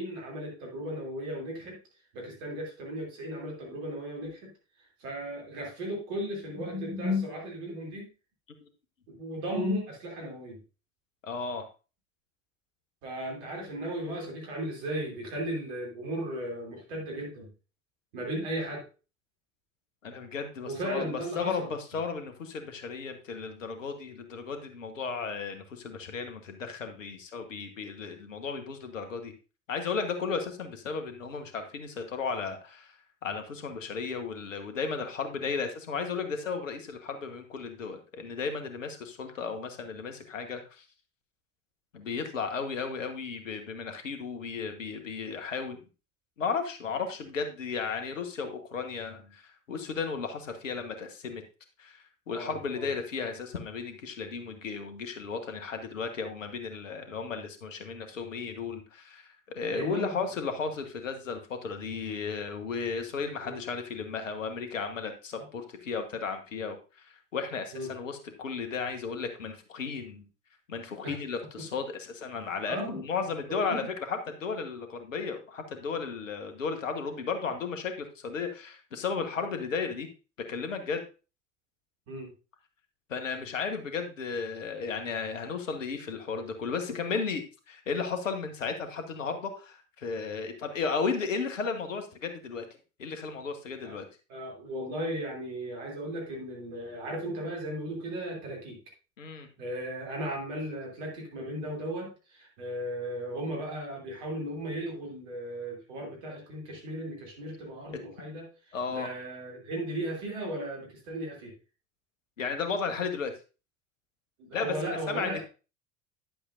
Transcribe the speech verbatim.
عملت تجربة نووية ونجحت، باكستان جت في تمانية وتسعين عملت تجربة نووية ونجحت، فغفلوا الكل في الوقت بتاع الصراعات اللي بينهم دي وضموا أسلحة نووية. آه. فأنت عارف النووي بقى يا صديقي عامل إزاي، بيخلّي ال الأمور محتدة جدًا ما بين أي حد. أنا بجد وفعلًا باستغرب ده اللي باستغرب حصل. باستغرب النفوس البشرية بت للدرجة دي للدرجة دي الموضوع النفوس البشرية لمّا بتتدخّل بيسو بي بي ال الموضوع بيبوظ للدرجة دي. عايز أقول لك ده كلّه أساسًا بسبب إن هم مش عارفين يسيطروا على على نفوسهم البشرية وال ودايمًا الحرب دايرة أساسًا، وعايز أقول لك ده سبب رئيسي للحرب ما بين كل الدول، إن دايمًا اللي ماسك السُلطة أو مثلًا اللي ماسك حاجة بيطلع أوي، أوي، أوي ب بمناخيره وبي بي بيحاول ما أعرفش، ما أعرفش بجد يعني روسيا وأوكرانيا والسودان واللي حصل فيها لمّا اتقسّمت، والحرب آه، اللي دايرة آه. فيها أساسًا ما بين الجيش القديم والج والجيش الوطني لحد دلوقتي، أو ما بين ال اللي هم اللي اسم مسميين نفسهم إيه دول، آآ واللي أيوه. حاصل اللي حاصل في غزة الفترة دي، وإسرائيل ما حدش عارف يلمّها، وأمريكا عمّالة تsupport فيها وتدعم فيها، وإحنا أساسًا إمم. وسط كل ده عايز أقول لك منفوخين، منفوخين الاقتصاد أساسًا على آخره، آه، ومعظم الدول على موجود. فكرة حتى الدول الغربية، حتى الدول ال دول الاتحاد الأوروبي برضه عندهم مشاكل اقتصادية بسبب الحرب اللي دايرة دي، باكلمك جد. إمم. فأنا مش عارف بجد يعني هنوصل لإيه في الحوار ده كلّه، بس كمّل لي إيه اللي حصل من ساعتها لحد النهارده، في طب إيه أو إيه اللي إيه اللي خلّى الموضوع يستجد دلوقتي؟ إيه اللي خلّى الموضوع يستجد آه، دلوقتي؟ آه، والله يعني عايز أقول لك إن ال عارف أنت بقى زي ما بيقولوا كده تلاكيك، إمم. آآ أنا عمّال أتلكك ما بين ده ودوّة، آآ هم بقى بيحاولوا إن هم يلغوا ال الحوار بتاع إقليم كشمير، إن كشمير تبقى أرض محايدة، لا آه. الهند ليها فيها ولا باكستان ليها فيها. يعني ده الوضع الحالي دلوقتي. لأ هو بس أنا لأ هو سامع بدأ إن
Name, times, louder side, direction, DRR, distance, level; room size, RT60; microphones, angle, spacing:
voice 1, 0.0-1.8 2.1-4.5 5.0-8.1 9.1-10.6 13.0-17.5 18.1-18.9 20.6-21.7 52.3-52.9 59.7-60.1 63.4-63.6 65.3-65.5 67.7-67.9 71.0-71.2 71.6-71.7 72.7-73.0 73.5-73.8 82.1-82.3 93.8-94.0 94.3-98.8 99.6-108.5 108.9-111.5 114.4-115.4, equal, 60° right, -1 dB, 3.2 m, -36 dB
voice 2, 11.2-11.7 20.0-29.3 29.7-33.0 33.2-40.8 41.9-45.8 46.4-51.4 51.8-70.3 70.7-80.1 80.5-81.0 83.1-92.7 93.0-94.0 99.2-99.5 108.7-109.1 112.4-113.3 114.5-115.4, left 5 dB, 80° left, 7 dB, 1.4 m, -34 dB
10.0 x 7.8 x 2.6 m, 0.33 s
figure-of-eight pair, 70°, 38 cm